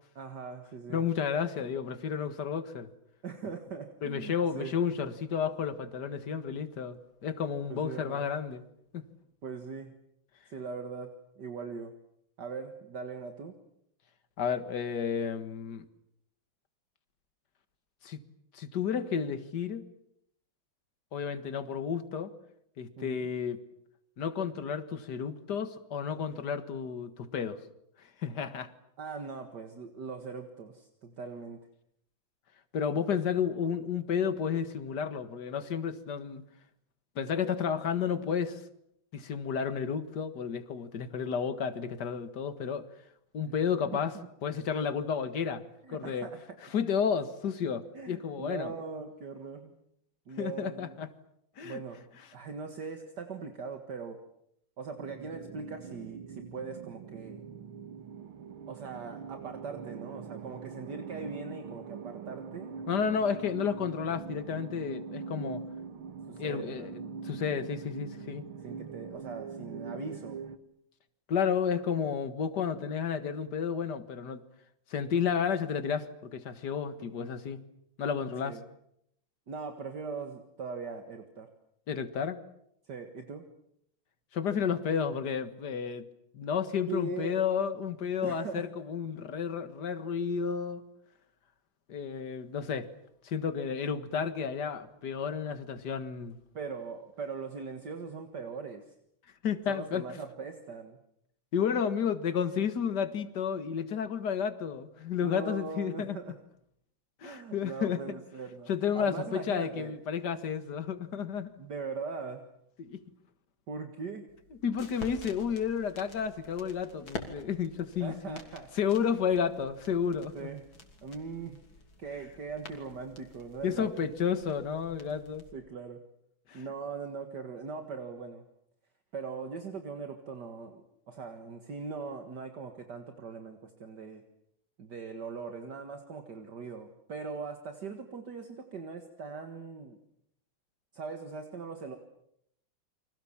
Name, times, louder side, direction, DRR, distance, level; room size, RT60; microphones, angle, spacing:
voice 1, 0.2-1.1 3.2-4.8 7.7-8.3 9.4-9.9 10.5-11.9 12.4-13.6 23.0-23.3 29.0-31.6 43.4-43.5 43.9-44.3 45.8-46.4 47.9-49.7 50.3-51.0 51.6-54.2 54.8-57.4 58.7-62.7 66.3-67.1 68.6-70.4 77.0-77.4 78.4-78.6 79.5-81.5 82.8-83.5 86.9-87.4 88.2-88.7 96.5-98.9 99.7-101.0 105.2-106.4 107.2-110.0 111.6-112.5 113.7-114.3 118.0-118.7 120.3-120.6 121.0-121.6 122.0-123.9 125.5-126.0 126.5-128.5 129.1-134.2 134.8-140.0 140.9-142.0, right 5 dB, 55° right, 6 dB, 2.3 m, -40 dB
voice 2, 0.9-2.9 4.0-8.6 8.9-9.0 14.4-15.9 18.0-18.2 18.5-19.8 21.1-22.3 22.8-23.6 24.2-27.6 28.2-28.7 32.7-36.4 37.2-38.6 39.1-42.8 43.3-44.2 44.4-45.6 45.9-46.3 46.7-48.7 50.4-51.1 51.6-51.8 62.9-65.6 66.4-66.9 67.2-68.4 71.3-74.4 74.9-77.6 78.0-78.6 81.9-82.4 84.3-86.1 86.3-90.8 91.9-92.9 93.2-96.4 99.4-100.0 101.5-106.2 107.2-108.0 108.7-111.5 112.8-113.0 114.6-118.4 118.8-120.5 123.6-125.4 126.5-126.6, left 7 dB, 55° left, 11 dB, 2.2 m, -31 dB
sound 1, 55.0-70.6, right 6 dB, 85° right, 2.3 m, -43 dB
sound 2, 114.3-125.5, left 3 dB, 70° left, 3.8 m, -49 dB
30.0 x 25.0 x 7.3 m, 0.74 s
omnidirectional pair, 2.2 m